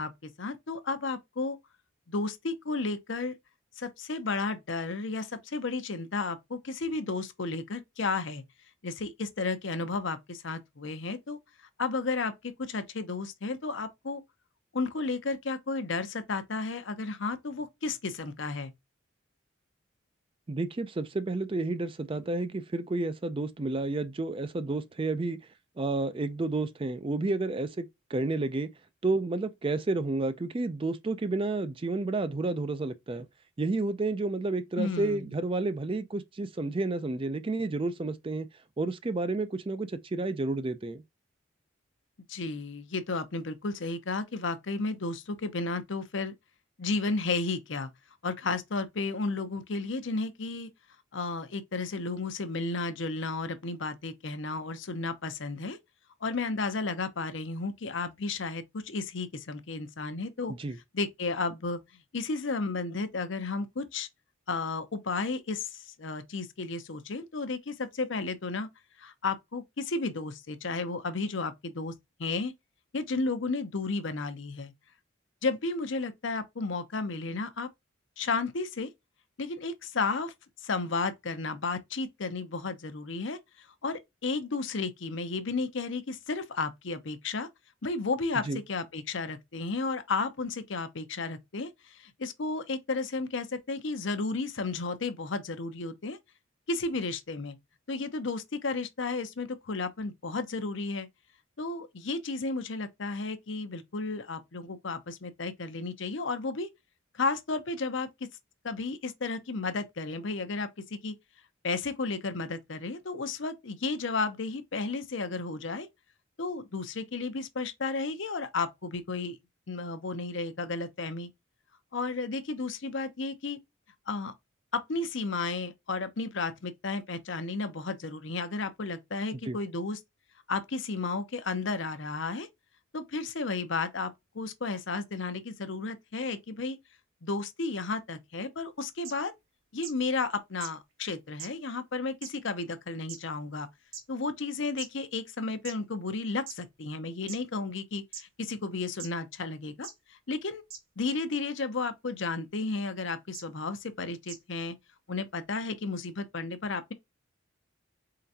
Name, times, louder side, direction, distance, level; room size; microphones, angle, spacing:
voice 1, 0.0-1.6 2.1-3.4 3.8-8.4 8.8-11.4 11.8-14.2 14.7-18.7 34.8-35.2 42.3-46.3 46.8-47.9 48.2-50.7 51.1-55.8 56.2-60.5 60.9-61.8 62.1-64.1 64.5-68.7 69.0-71.9 72.2-72.5 72.9-74.7 75.4-77.7 78.2-78.9 79.4-80.3 80.6-87.5 87.8-96.2 96.7-97.6 97.9-101.1 101.6-106.7 107.1-108.3 108.6-111.2 111.6-115.9 116.4-119.4 119.7-121.3 121.9-123.6 124.1-124.3 124.7-130.0 130.5-132.5 132.9-136.8 137.2-139.3 139.7-143.7 144.1-150.6 151.0-154.8 155.1-156.9, left 3 dB, 65° left, 0.7 m, -33 dB
voice 2, 20.5-25.4 25.8-28.7 29.0-33.3 33.6-38.5 38.8-41.0 60.5-60.8 88.5-88.6 129.5-129.6, right 2 dB, 25° right, 0.4 m, -31 dB
sound 1, 139.0-139.1 139.8-139.9 140.6-140.7 141.4-141.5 142.2-142.3 143.1-143.2 143.9-144.0 144.8-144.9 145.6-145.7 146.5-146.6 147.3-147.4 148.1-148.2 149.0-149.1 149.8-149.9 150.7-150.8 152.1-152.2 153.3-153.4 154.3-154.4, right 7 dB, 90° right, 1.4 m, -40 dB
4.4 x 3.8 x 2.7 m
head